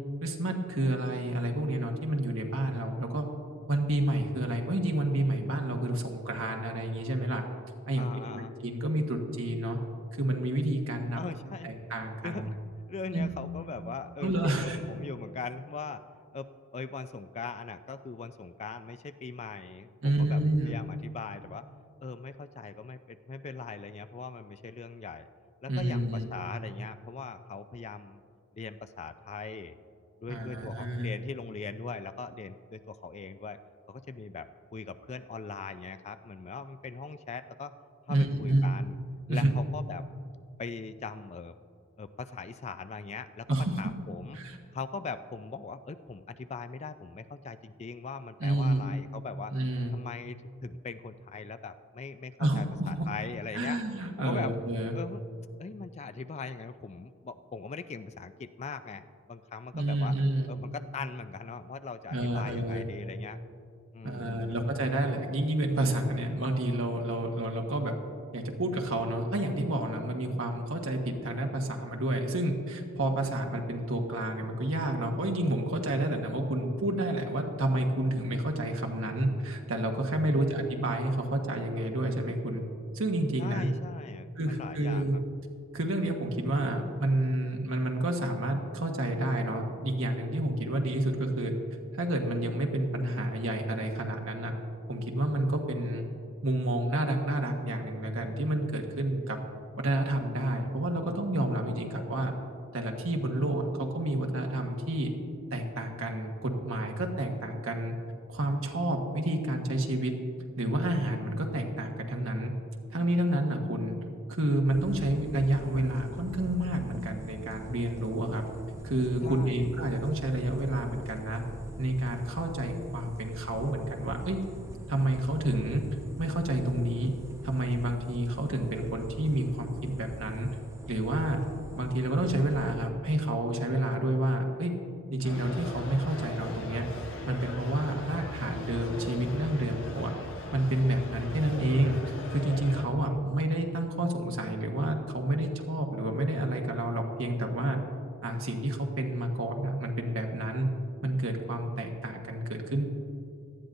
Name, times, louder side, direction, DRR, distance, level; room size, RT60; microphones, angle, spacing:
voice 1, 0.2-3.3 3.7-7.4 7.9-9.8 10.2-11.2 11.6-12.5 13.1-13.3 14.2-14.8 20.0-20.8 25.7-26.3 30.3-31.1 38.1-38.8 39.3-39.5 43.5-43.7 44.3-44.6 48.4-48.8 49.5-49.9 52.4-53.1 53.5-54.9 59.7-60.5 62.1-62.9 64.0-67.9 68.3-82.6 82.9-83.7 84.4-85.2 85.7-91.5 92.0-94.5 94.9-96.0 96.4-99.4 99.8-102.3 102.7-105.1 105.5-107.9 108.3-110.1 110.6-112.5 112.9-114.0 114.3-118.5 118.8-121.4 121.8-124.4 124.9-125.8 126.2-127.1 127.4-130.5 130.9-131.4 131.8-134.7 135.1-136.9 137.3-140.1 140.5-142.0 142.3-147.8 148.2-150.7 151.0-152.8, right 1 dB, 75° right, 2 dB, 1.4 m, -29 dB
voice 2, 8.0-8.6 11.2-11.7 12.2-12.6 12.9-16.0 16.3-20.4 20.7-21.7 22.0-25.3 25.6-28.2 28.5-29.8 30.2-33.6 33.9-37.7 38.1-39.0 39.3-40.1 40.6-41.5 42.0-44.4 44.7-49.5 49.9-53.8 54.2-54.5 54.9-55.2 55.6-60.2 60.5-63.4 63.9-64.6 80.3-80.5 83.4-85.2 101.6-102.0 119.2-119.8 142.9-143.2, left 4 dB, 30° left, 12 dB, 0.3 m, -40 dB
sound 1, 114.7-132.9, right 1 dB, 15° right, 0.7 m, -43 dB
sound 2, 135.2-142.9, left 1 dB, 70° left, 1.3 m, -38 dB
18.0 x 12.5 x 2.6 m, 2.4 s
head